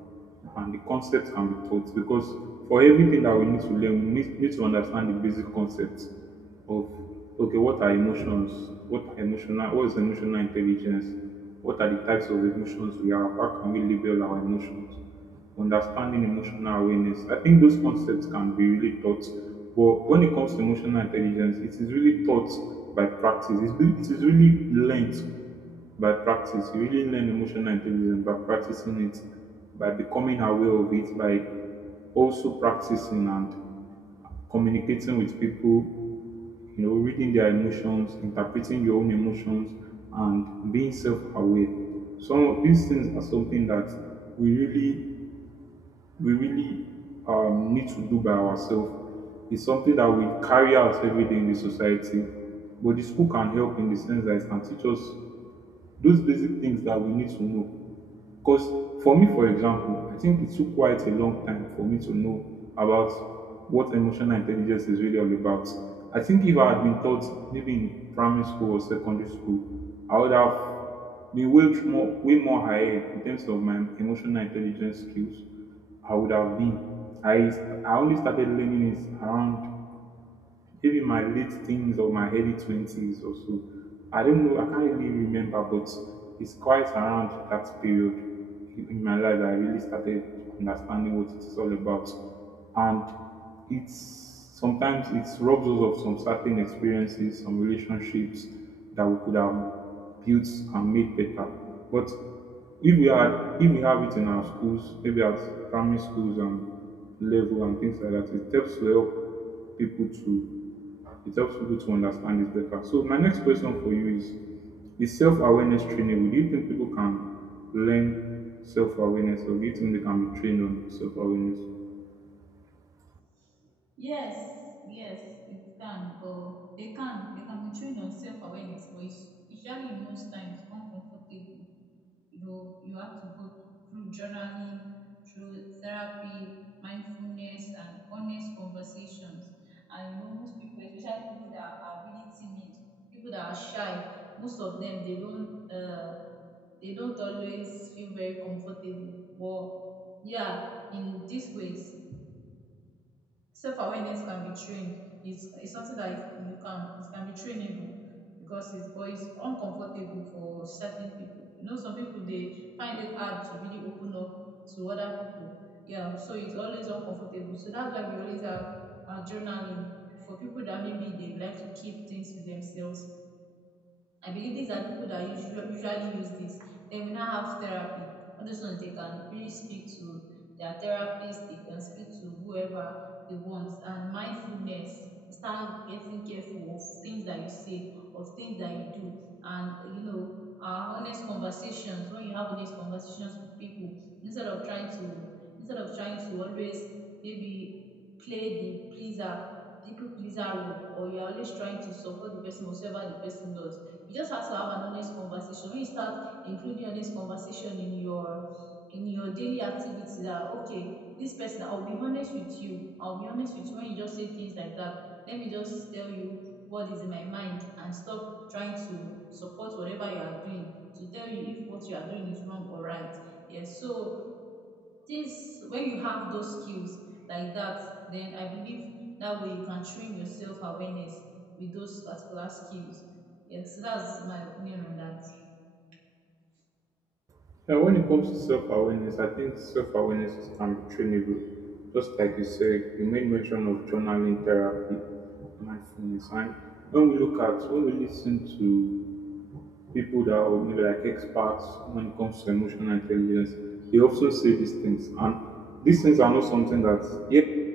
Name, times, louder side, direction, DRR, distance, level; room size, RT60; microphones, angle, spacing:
voice 1, 0.4-2.3 2.7-5.9 6.7-6.9 7.4-11.1 11.6-14.9 15.6-19.3 19.8-22.6 22.9-25.2 26.0-29.1 29.8-31.5 32.2-33.5 34.5-35.9 36.8-39.7 40.1-41.7 42.2-43.9 44.4-45.0 46.2-46.8 47.3-48.9 49.5-52.3 52.8-55.1 56.0-57.7 58.4-58.7 59.0-62.4 62.8-63.2 63.7-65.7 66.1-67.9 68.2-69.7 70.1-70.6 71.3-75.4 76.0-76.8 77.2-79.6 80.8-83.6 84.1-86.0 86.4-88.2 88.8-90.3 90.6-92.1 92.7-93.0 93.7-98.5 99.0-99.6 100.2-101.5 101.9-102.1 102.8-105.4 105.7-106.6 107.2-109.1 109.8-110.5 111.1-114.3 115.0-117.2 117.7-118.2 118.8-121.6 237.7-241.4 241.9-245.0 245.6-246.5 246.9-248.9 249.9-253.5 253.9-255.4 255.8-257.4, right 5 dB, 35° right, 7 dB, 0.4 m, -24 dB
voice 2, 124.0-124.4 124.8-131.0 131.3-131.6 132.3-133.5 133.9-134.9 135.3-136.5 136.8-142.7 143.1-146.2 146.8-149.7 150.2-150.6 150.9-151.9 153.5-154.9 155.2-157.9 158.4-164.3 164.7-165.5 165.9-168.7 169.1-173.0 174.2-178.1 178.4-180.2 180.6-183.0 183.3-185.0 185.4-189.1 189.4-190.3 190.6-193.3 193.6-193.9 194.2-195.3 195.6-196.8 197.2-197.7 198.2-199.4 199.8-203.8 204.1-210.9 211.2-214.9 215.3-216.4 216.7-218.2 218.5-220.7 220.9-224.1 225.1-227.8 228.1-228.8 229.2-231.2 231.6-233.0 233.5-235.4, right 2 dB, 85° right, -4 dB, 2.3 m, -38 dB
21.0 x 7.4 x 2.5 m, 2.3 s
cardioid pair, 95°, 10 cm